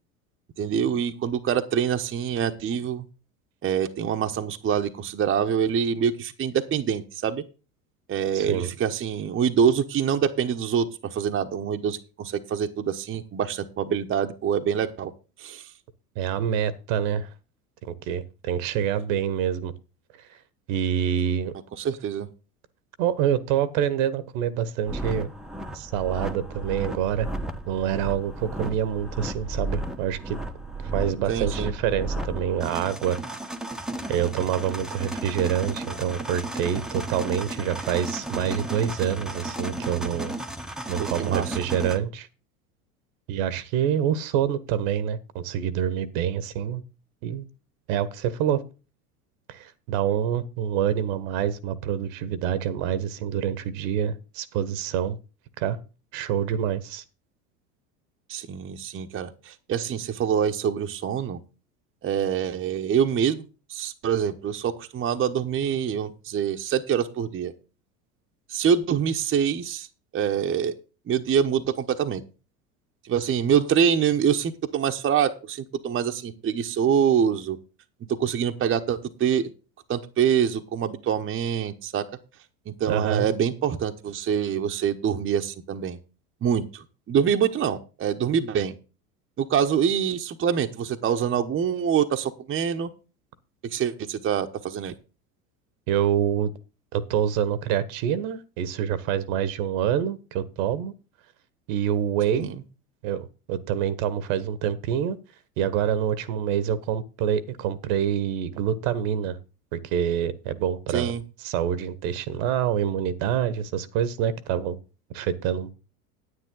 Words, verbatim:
entendeu? E quando o cara treina assim, é ativo, é, tem uma massa muscular ali considerável, ele meio que fica independente, sabe? É, ele Sim. fica assim, um idoso que não depende dos outros para fazer nada, um idoso que consegue fazer tudo assim, com bastante mobilidade, pô, é bem legal. É a meta, né? Tem que, tem que chegar bem mesmo. E Ah, com certeza. ó, eu tô aprendendo a comer bastante salada também agora. Não era algo que eu comia muito assim, sabe? Eu acho que faz Sim, bastante sim. diferença também a água. Eu tomava muito refrigerante, então eu cortei totalmente. Já faz mais de dois anos assim que eu não, não Pô, que tomo massa. refrigerante. E acho que o sono também, né? Conseguir dormir bem assim. E é o que você falou. Dá um, um ânimo a mais, uma produtividade a mais assim durante o dia, disposição. Fica show demais. Sim, sim, cara. E assim, você falou aí sobre o sono. É, eu mesmo, por exemplo, eu sou acostumado a dormir, vamos dizer, sete horas por dia. Se eu dormir seis, é, meu dia muda completamente. Tipo assim, meu treino, eu, eu sinto que eu tô mais fraco, eu sinto que eu tô mais assim, preguiçoso, não tô conseguindo pegar tanto, te, tanto peso como habitualmente, saca? Então é, é Aham. bem importante você, você dormir assim também. Muito. Dormir muito não, é dormir bem. No caso, e suplemento, você tá usando algum ou tá só comendo? O que que você, você tá, tá fazendo aí? Eu, eu tô usando creatina, isso já faz mais de um ano que eu tomo. E o whey, Sim. eu, eu também tomo faz um tempinho. E agora no último mês eu comprei, comprei glutamina, porque é bom para Sim, saúde intestinal, imunidade, essas coisas, né, que estavam afetando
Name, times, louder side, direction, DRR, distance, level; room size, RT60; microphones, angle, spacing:
voice 1, 0.6-3.0 3.6-7.4 8.1-15.1 15.4-15.7 21.8-22.3 31.3-31.7 41.0-41.6 58.3-61.4 62.0-63.4 63.7-67.5 68.5-69.9 70.1-70.7 71.1-72.2 73.0-77.6 78.1-79.5 79.9-82.0 82.7-86.0 86.4-88.7 89.4-92.9 93.6-94.9 102.4-102.6 110.9-111.2, right 8 dB, 25° right, 5 dB, 1.1 m, -25 dB
voice 2, 8.3-8.7 16.1-17.3 17.8-19.7 20.7-21.5 23.0-25.3 25.7-27.3 27.7-30.4 30.8-33.2 34.1-40.3 40.9-42.3 43.3-46.8 47.2-47.5 47.9-48.6 49.5-55.2 55.6-55.8 56.1-57.0 82.9-83.3 95.9-96.5 96.9-100.9 101.7-102.5 103.0-105.2 105.6-109.4 109.7-111.1 111.4-114.8 115.1-115.7, right 9 dB, 55° right, 16 dB, 1.3 m, -26 dB
sound 1, 24.9-42.0, right 1 dB, ahead, 1.0 m, -34 dB
9.8 x 9.4 x 3.8 m, 0.32 s
hypercardioid pair, 80°, 45 cm